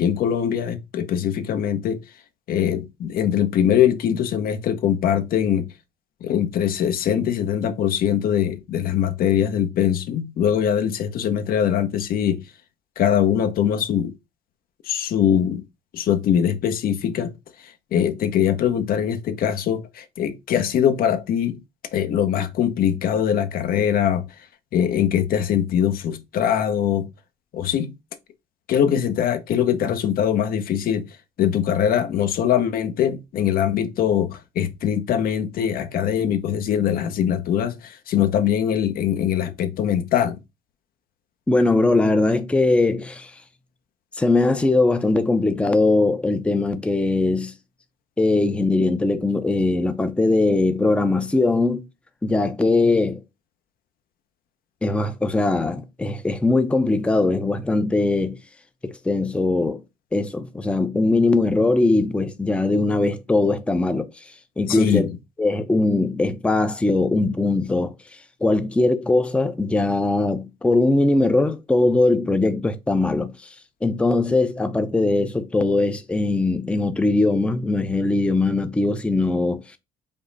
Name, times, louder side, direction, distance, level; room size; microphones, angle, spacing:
voice 1, 0.0-2.0 2.5-5.7 6.2-12.4 13.0-14.1 14.8-15.6 15.9-17.3 17.6-21.6 21.9-24.2 24.7-27.1 27.5-27.9 28.7-31.0 31.4-40.4 64.7-65.2, left 9 dB, 60° left, 0.7 m, -22 dB
voice 2, 41.5-43.3 44.2-47.5 48.2-51.9 52.2-53.2 54.8-58.4 58.8-59.8 60.1-65.1 65.4-67.9 68.4-73.3 73.8-79.6, left 2 dB, 5° left, 0.5 m, -20 dB
5.3 x 2.0 x 3.9 m
cardioid pair, 110°, 17 cm